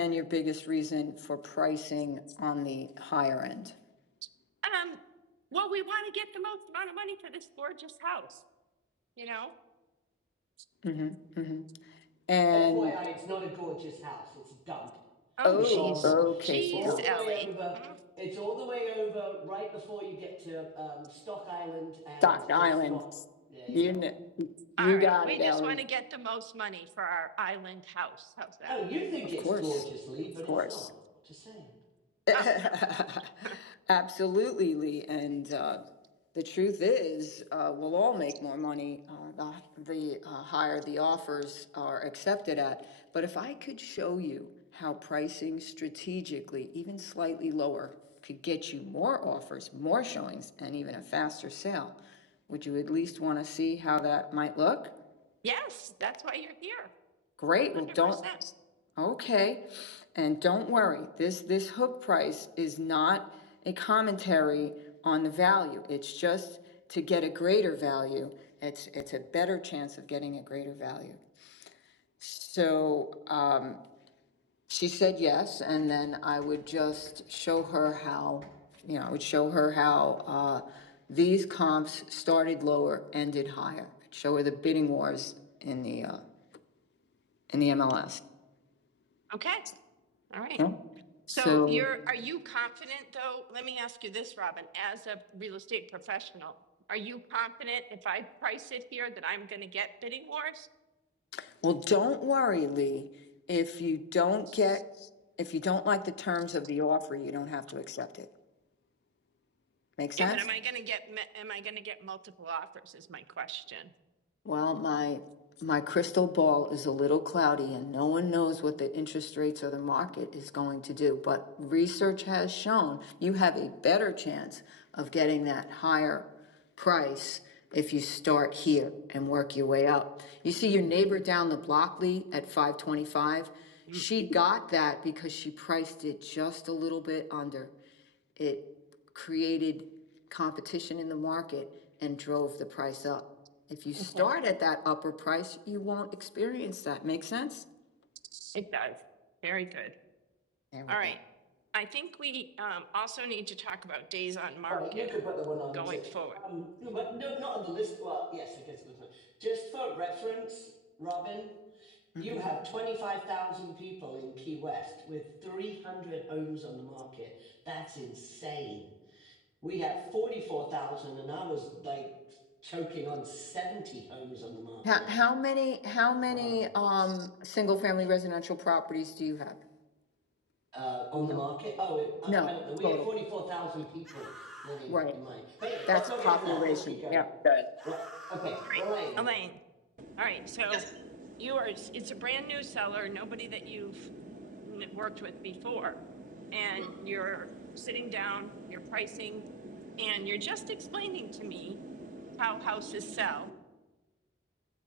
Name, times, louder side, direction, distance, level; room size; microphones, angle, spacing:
voice 1, 0.0-3.7 10.8-11.6 12.3-12.9 15.4-17.0 22.2-23.0 23.7-24.1 24.4-24.5 24.8-25.8 29.4-29.6 30.5-30.9 32.3-33.6 33.9-35.8 36.4-42.8 43.1-44.5 44.7-47.9 48.2-51.9 52.5-54.8 57.4-58.5 59.0-63.2 63.6-64.7 65.0-66.5 66.9-68.3 68.6-71.2 72.2-73.8 74.7-78.5 78.8-80.8 81.1-85.3 85.6-86.2 87.5-88.2 90.6-90.7 91.3-91.8 101.3-103.1 103.5-104.8 105.4-108.3 110.0-110.4 114.5-115.2 115.6-126.2 126.8-127.4 127.7-133.5 133.9-137.7 138.4-138.6 139.2-139.8 140.3-141.6 142.0-143.2 143.8-147.6 150.7-150.9 162.2-162.5 174.8-179.6 181.2-181.4 182.3-182.5 182.8-183.0 184.9-185.2 185.9-187.7, left 5 dB, 60° left, 0.3 m, -30 dB
voice 2, 4.6-5.0 5.5-8.4 9.2-9.5 15.4-16.1 16.4-17.5 17.7-17.9 24.8-28.7 32.3-32.4 33.4-33.6 55.4-56.9 57.6-58.4 89.3-89.6 90.3-90.6 91.3-96.5 96.9-100.7 110.2-113.9 128.7-128.8 130.7-130.9 133.9-134.0 143.0-143.1 143.9-144.3 148.3-148.9 149.4-149.9 150.9-151.2 151.7-155.1 155.7-156.3 188.7-188.8 189.2-189.5 190.2-190.8 191.4-194.1 194.6-195.9 196.5-197.5 197.8-199.4 200.0-201.8 202.4-203.5, right 7 dB, 85° right, 0.4 m, -36 dB
voice 3, 12.5-14.9 15.7-16.1 16.7-17.8 18.2-22.4 22.8-23.0 23.5-23.9 28.7-30.9 31.2-31.7 154.7-156.0 156.3-160.7 161.0-161.5 161.7-169.3 169.6-172.4 172.6-175.1 176.3-176.5 180.7-187.2 187.8-188.0 188.3-189.2, right 1 dB, 20° right, 1.6 m, -38 dB
sound 1, 75.8-80.8 81.1-81.2, right 2 dB, 65° right, 1.8 m, -53 dB
sound 2, 184.0-184.9 185.6-186.9 187.8-189.3, equal, ahead, 0.6 m, -47 dB
voice 4, 190.0-203.5, right 2 dB, 45° right, 0.8 m, -46 dB
17.0 x 7.8 x 2.8 m
head